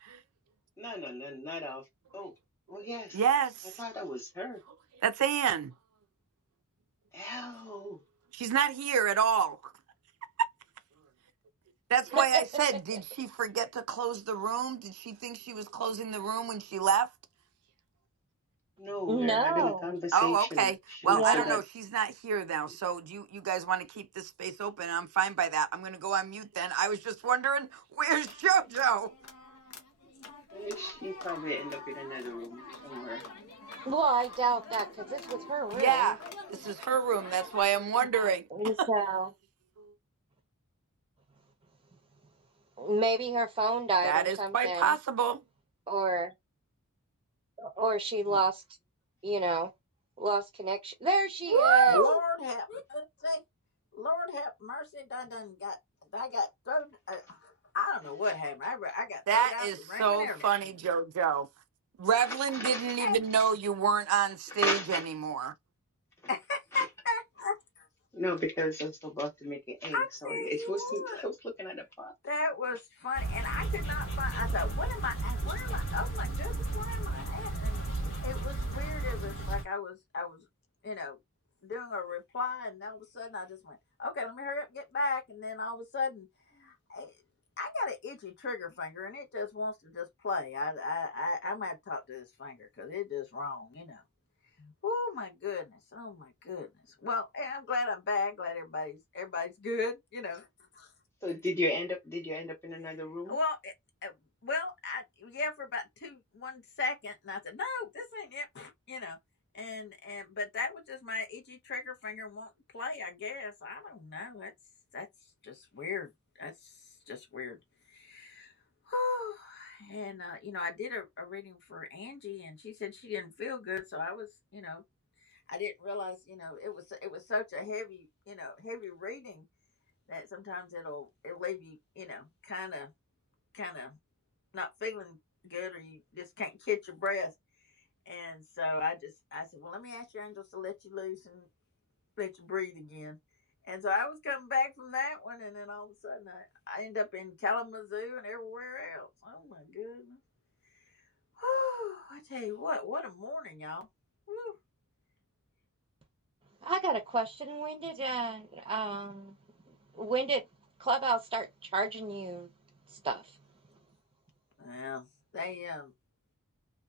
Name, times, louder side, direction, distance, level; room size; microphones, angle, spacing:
voice 1, 0.8-1.8 2.1-2.3 2.7-3.2 3.8-4.6 7.1-8.0 18.8-21.6 30.5-33.2 48.3-48.4 62.2-63.0 64.5-65.1 66.7-66.9 68.1-72.1 101.2-103.4, left 1 dB, 10° left, 0.8 m, -36 dB
voice 2, 3.1-3.8 5.0-5.7 8.3-9.7 11.9-17.1 20.1-20.8 21.0-29.1 35.7-36.2 36.5-38.4 38.8-38.9 44.0-45.4 51.5-52.2 59.3-61.5 62.0-65.5, right 7 dB, 80° right, 0.4 m, -28 dB
voice 3, 12.1-12.4 19.1-19.8 21.1-21.5 33.9-36.1 38.5-39.3 42.8-44.9 45.9-46.3 47.6-48.6 49.2-49.7 50.2-52.0 156.6-159.4 159.9-160.4 160.8-161.5 161.7-162.5 163.0-163.2, right 3 dB, 25° right, 0.6 m, -30 dB
sound 1, 28.1-37.6, left 3 dB, 90° left, 0.7 m, -46 dB
voice 4, 51.9-53.4 53.9-55.8 56.1-60.4 63.0-63.2 66.3-67.9 69.9-71.2 72.2-77.8 78.2-80.5 80.8-81.2 81.6-86.3 86.5-87.1 87.6-94.0 94.6-96.7 97.0-100.5 100.7-100.9 103.3-103.7 104.0-104.1 104.4-109.2 109.5-114.5 114.9-115.1 115.4-116.1 116.4-116.7 117.1-117.6 117.9-118.5 118.9-124.8 125.5-129.4 130.1-132.9 133.5-134.0 134.5-135.2 135.4-137.3 138.1-141.5 142.2-143.2 143.6-150.2 151.4-153.9 154.3-154.5 164.6-165.1 165.3-165.9, left 4 dB, 50° left, 0.7 m, -36 dB
sound 2, 73.2-79.6, right 2 dB, 65° left, 1.4 m, -34 dB
2.7 x 2.3 x 2.3 m
head